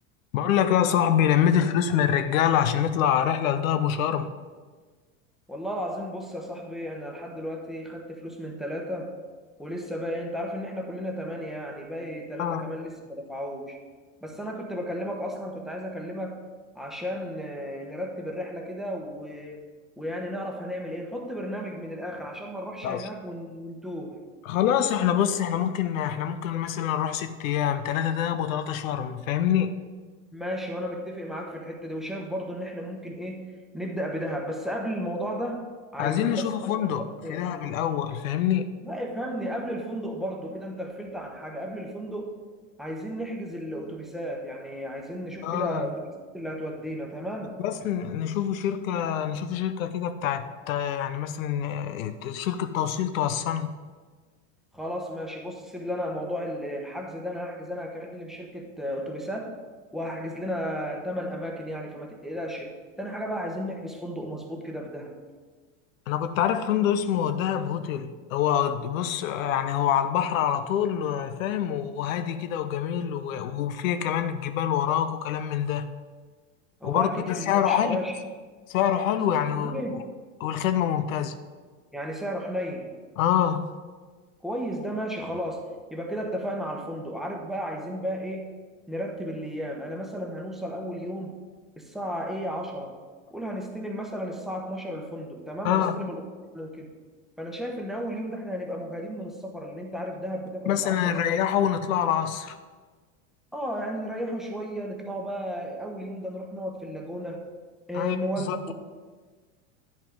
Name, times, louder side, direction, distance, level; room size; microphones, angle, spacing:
voice 1, 0.3-4.3 12.4-12.6 22.8-23.1 24.4-29.7 36.0-37.0 37.3-38.7 45.4-45.8 47.6-53.7 66.1-75.9 76.8-78.0 78.7-79.8 80.4-81.3 83.2-83.7 95.6-95.9 100.7-102.6 107.9-108.7, left 9 dB, 85° left, 0.7 m, -25 dB
voice 2, 5.5-9.1 9.6-13.8 14.2-16.4 16.7-19.6 20.0-24.2 30.3-33.4 33.7-35.7 35.9-37.4 38.8-42.4 42.8-47.6 54.7-59.5 59.9-65.2 76.8-78.1 79.4-79.9 81.9-83.0 84.4-88.5 88.9-91.3 91.8-92.9 93.3-96.2 96.5-96.9 97.4-101.1 103.5-107.4 107.9-108.7, equal, ahead, 1.1 m, -34 dB
9.8 x 5.4 x 5.1 m
supercardioid pair, 125°, 39 cm